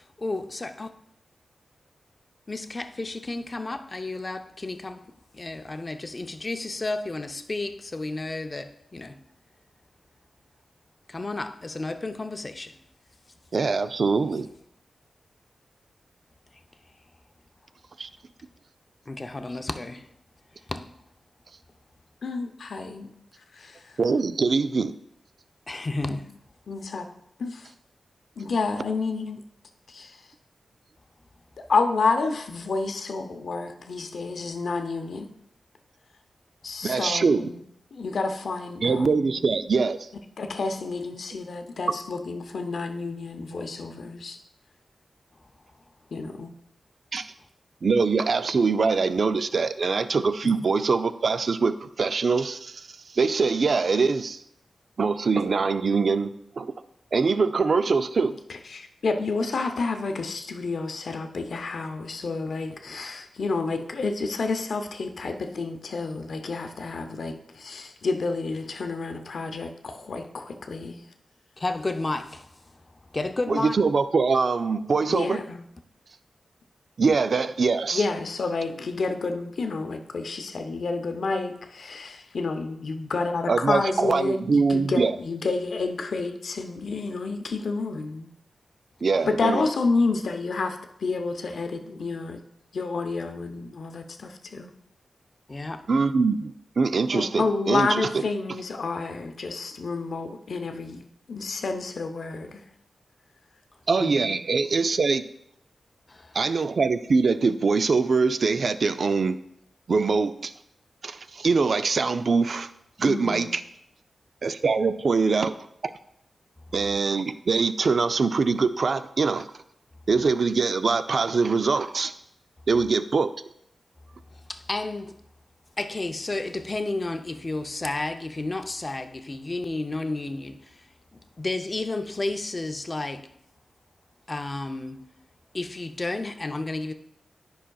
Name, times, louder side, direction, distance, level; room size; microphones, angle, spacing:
voice 1, 0.2-0.9 2.5-5.0 5.3-9.2 11.1-12.8 19.1-20.1 20.7-20.9 25.7-26.4 50.4-50.5 71.6-72.8 73.1-73.7 95.5-95.9 106.1-106.4 124.3-125.2 125.8-133.3 134.3-135.0 135.5-136.9, left 2 dB, 35° left, 0.6 m, -32 dB
voice 2, 13.5-14.5 18.0-18.1 24.0-24.9 36.8-37.5 38.8-40.1 47.1-47.3 47.8-54.4 55.0-56.7 57.1-58.4 73.5-75.4 77.0-78.0 83.5-85.1 89.0-89.6 95.9-98.2 103.9-105.2 106.3-109.4 109.9-110.5 111.0-112.7 113.0-113.6 114.4-115.5 115.8-115.9 116.7-119.5 120.1-122.1 122.7-123.3, right 4 dB, 65° right, 0.3 m, -23 dB
voice 3, 22.2-23.1 23.5-23.9 26.7-27.1 27.4-27.7 28.4-29.4 29.9-30.2 31.7-35.3 36.6-37.6 37.9-39.4 40.4-44.4 46.1-46.5 58.7-71.0 75.1-75.6 77.9-88.3 89.3-92.4 92.7-94.7 97.1-102.6 104.0-104.4 113.1-113.5, left 3 dB, 75° left, 0.6 m, -29 dB
10.0 x 5.6 x 2.3 m
cardioid pair, 70°, 0 cm